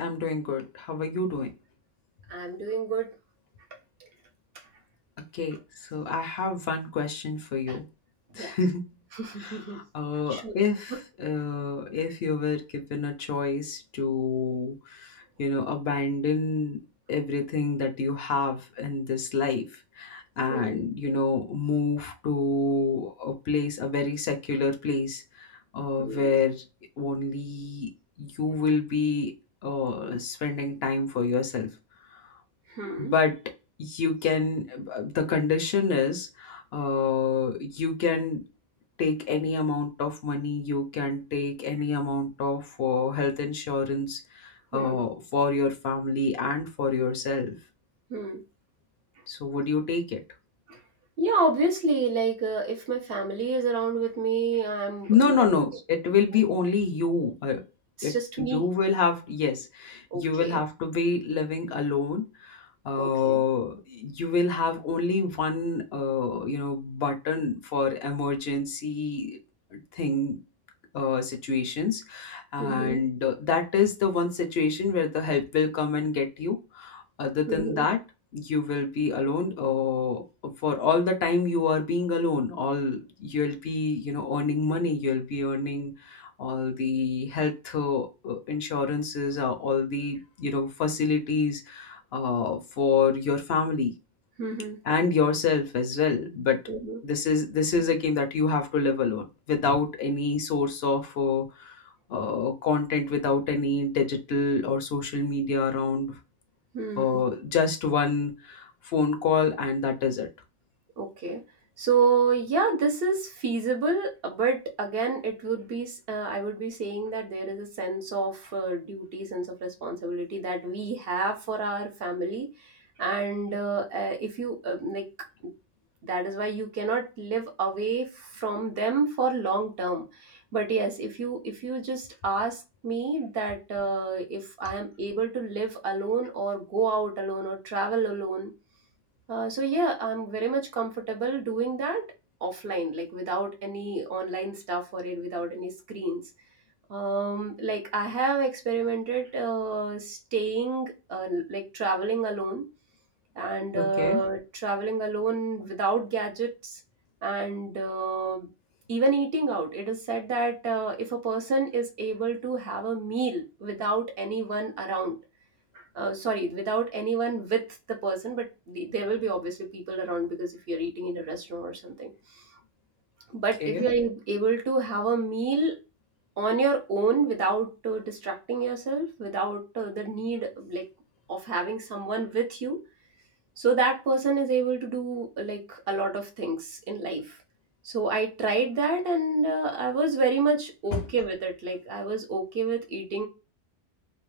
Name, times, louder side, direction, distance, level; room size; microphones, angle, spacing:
voice 1, 0.0-1.5 5.3-5.6 5.9-7.8 8.4-8.8 9.4-16.8 17.1-19.7 20.0-25.5 25.7-26.6 27.0-27.9 28.2-29.3 29.6-31.7 32.1-32.2 33.0-33.4 33.8-38.4 39.0-47.5 49.3-50.2 55.1-57.6 58.0-69.4 69.7-70.4 70.9-78.0 78.3-93.9 94.8-96.6 97.0-101.7 102.1-106.1 107.0-110.3 153.7-154.2 173.6-173.9 190.9-191.0, left 4 dB, 70° left, 0.8 m, -27 dB
voice 2, 2.3-3.1 7.7-7.8 8.3-8.5 9.1-9.8 10.3-10.5 10.9-11.0 20.5-20.8 26.0-26.4 32.7-33.1 44.7-45.0 48.1-48.4 50.7-50.8 51.2-55.7 56.3-56.4 58.0-58.6 60.1-60.6 63.0-63.4 72.6-73.0 77.5-77.9 94.4-94.8 96.7-97.0 99.6-99.7 106.7-107.2 111.0-111.4 111.8-122.5 123.0-125.1 126.0-138.5 139.3-142.1 142.4-146.2 146.9-152.7 153.4-156.8 157.2-158.5 158.9-165.2 165.7-167.6 167.9-172.1 173.3-175.8 176.4-180.8 181.3-182.8 183.6-187.4 187.8-193.3, right 3 dB, 65° right, 0.8 m, -29 dB
2.6 x 2.1 x 3.0 m
omnidirectional pair, 1.1 m